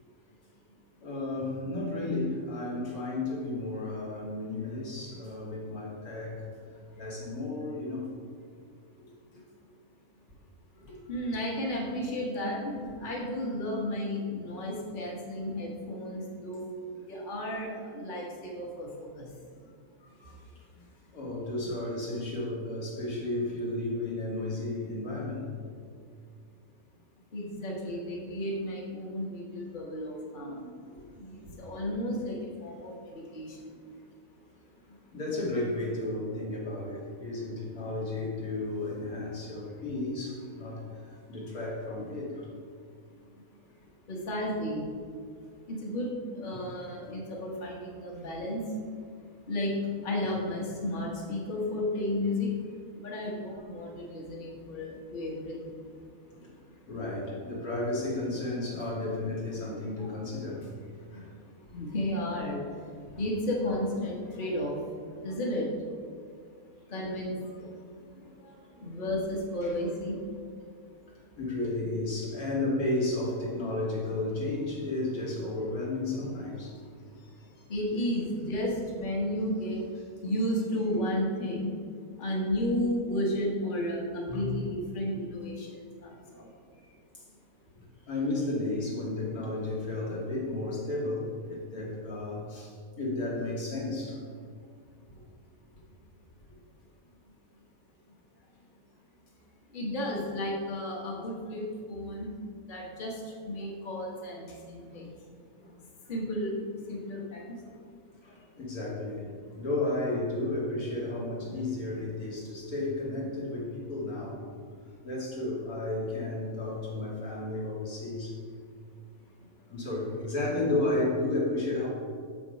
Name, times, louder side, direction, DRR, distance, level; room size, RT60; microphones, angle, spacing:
voice 1, 1.0-6.5 7.0-8.1 9.3-9.4 10.7-11.3 20.0-20.4 21.1-25.5 30.9-31.0 31.5-31.7 35.1-40.9 41.3-42.5 46.5-46.6 54.5-54.6 56.3-56.5 56.9-60.7 61.1-61.3 63.1-63.2 65.2-65.3 68.0-68.9 69.6-69.7 71.1-76.8 87.7-94.2 95.1-95.2 104.9-105.1 105.6-105.8 107.6-107.7 108.2-114.5 115.0-118.4 119.7-121.9, left 2 dB, 85° left, -5 dB, 2.4 m, -33 dB
voice 2, 11.1-16.7 17.0-19.2 27.3-30.7 31.2-32.3 32.6-33.6 44.1-44.8 45.7-48.6 49.5-49.7 50.0-52.5 53.0-55.6 60.0-60.1 61.7-62.6 63.2-64.8 65.2-65.7 66.9-67.7 68.8-70.2 77.7-79.8 80.2-81.7 82.2-85.7 86.0-86.1 86.4-86.5 99.7-102.3 102.7-103.1 103.4-105.0 106.1-106.5 106.9-107.4, left 1 dB, 35° left, -2 dB, 1.4 m, -33 dB
7.0 x 5.9 x 5.2 m, 2.2 s
omnidirectional pair, 1.5 m